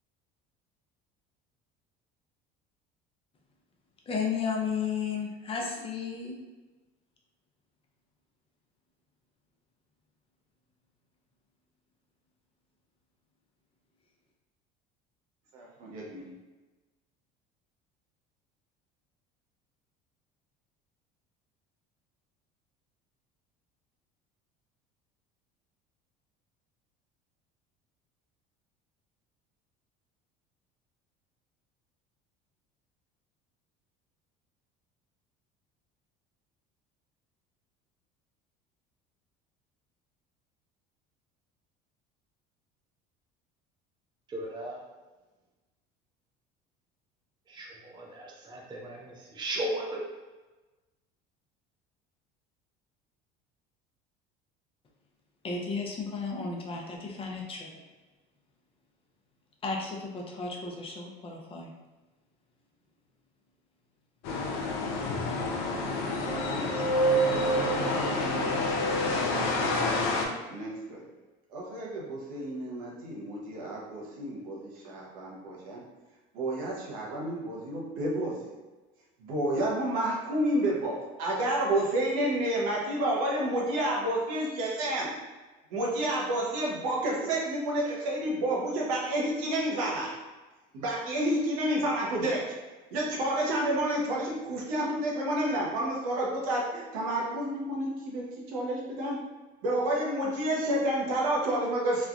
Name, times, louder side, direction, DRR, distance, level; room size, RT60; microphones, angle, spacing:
voice 1, 4.1-6.4 55.4-57.8 59.6-61.7, left 5 dB, 30° left, 0 dB, 0.6 m, -33 dB
voice 2, 15.5-16.3 66.2-66.8 67.2-68.5 69.0-70.0 70.5-71.0 71.5-75.8 76.3-78.5 79.2-85.1 85.7-90.1 90.7-92.4 92.9-99.2 99.6-102.1, right 1 dB, 85° right, -3 dB, 0.9 m, -30 dB
voice 3, 44.3-44.8 47.5-47.7 47.9-50.0, right 1 dB, 25° right, -2 dB, 0.6 m, -35 dB
sound 1, 64.2-70.2, left 1 dB, 70° left, 0.6 m, -27 dB
3.1 x 2.2 x 2.5 m, 1.2 s
supercardioid pair, 100°, 19 cm